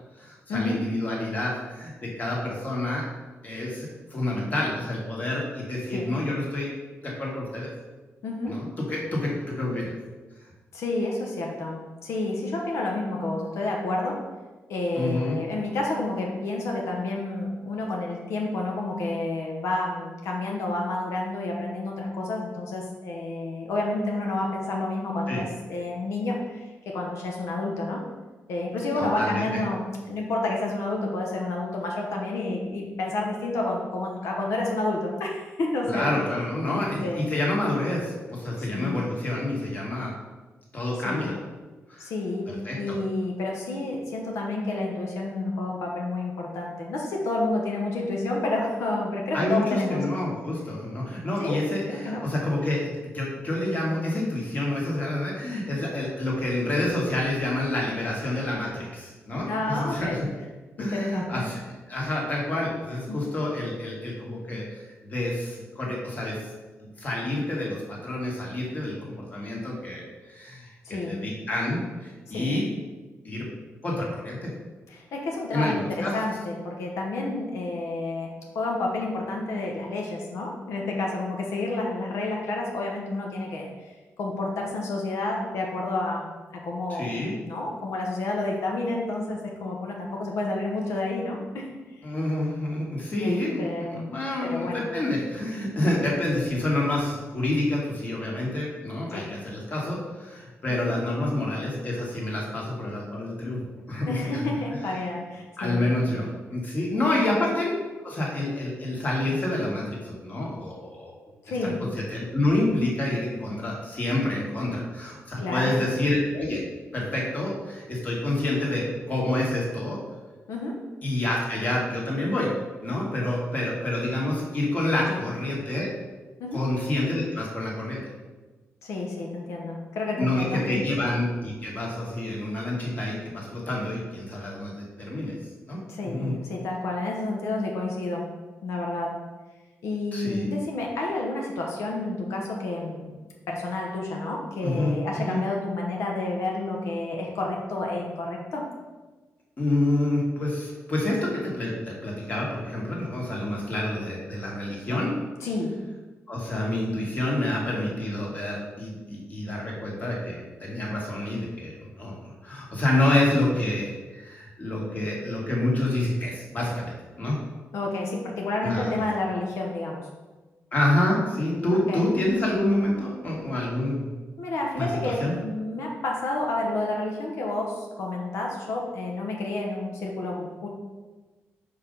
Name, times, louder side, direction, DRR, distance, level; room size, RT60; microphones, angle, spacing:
voice 1, 0.2-3.0 3.4-6.7 7.0-7.7 8.5-9.9 14.9-15.4 25.3-25.4 29.0-29.6 35.9-40.1 40.7-41.3 41.9-42.1 42.7-43.0 49.3-60.3 60.8-61.6 61.9-66.4 66.8-72.6 73.2-73.5 73.8-74.5 75.5-76.2 86.9-87.3 92.0-104.5 105.6-107.7 108.0-111.1 111.6-116.6 116.9-120.0 121.0-122.5 122.8-125.9 126.5-128.0 130.2-135.3 135.7-136.3 140.1-140.5 144.6-145.4 149.6-155.1 156.3-166.9 167.2-167.4 168.6-169.0 170.7-174.1 174.8-175.3, left 1 dB, 35° left, -3 dB, 1.8 m, -28 dB
voice 2, 8.2-8.6 10.7-14.2 14.7-28.0 28.5-36.1 36.7-37.5 38.6-39.1 41.0-41.4 42.0-50.0 51.4-51.6 51.9-52.2 59.5-60.2 60.8-61.4 63.1-63.3 70.8-71.1 72.3-72.6 74.9-86.3 86.6-91.7 91.9-92.1 93.2-94.9 99.1-99.3 100.7-100.9 104.0-106.1 106.9-107.2 111.4-111.8 115.4-115.8 120.5-120.8 125.1-125.2 126.4-126.6 128.8-130.8 135.9-138.2 138.6-139.1 139.8-143.2 143.5-148.6 155.4-155.7 167.7-170.1 171.7-172.1 174.4-180.7, left 2 dB, 90° left, -1 dB, 1.0 m, -30 dB
5.2 x 4.8 x 5.4 m, 1.2 s
wide cardioid pair, 145°, 5 cm